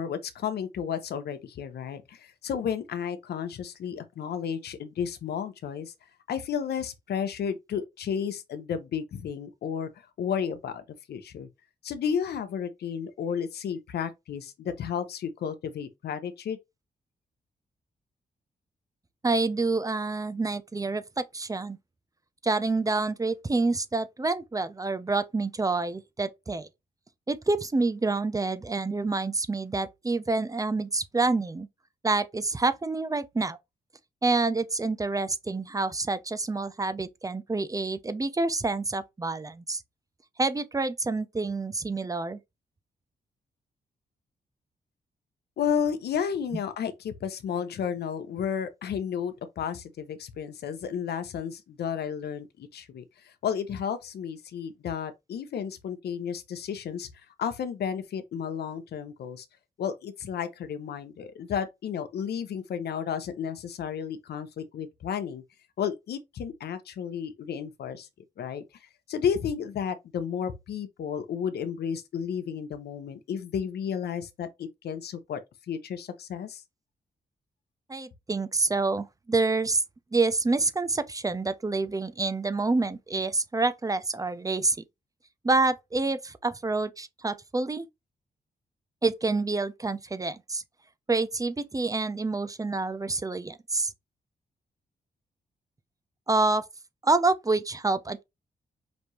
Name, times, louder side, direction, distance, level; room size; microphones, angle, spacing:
voice 1, 0.0-5.9 6.3-9.9 10.2-11.5 11.8-16.6 45.6-57.1 57.4-59.5 59.8-65.4 65.8-68.1 68.4-68.6 69.1-75.4 75.7-76.6, left 7 dB, 80° left, 0.7 m, -32 dB
voice 2, 19.2-21.8 22.4-26.7 27.3-31.7 32.0-33.6 34.2-39.8 40.4-42.4 77.9-79.8 80.1-84.8 85.4-87.9 89.0-90.6 91.1-93.9 96.3-96.6 97.0-98.2, right 3 dB, 20° right, 0.5 m, -27 dB
5.2 x 2.7 x 3.0 m
cardioid pair, 80°, 16 cm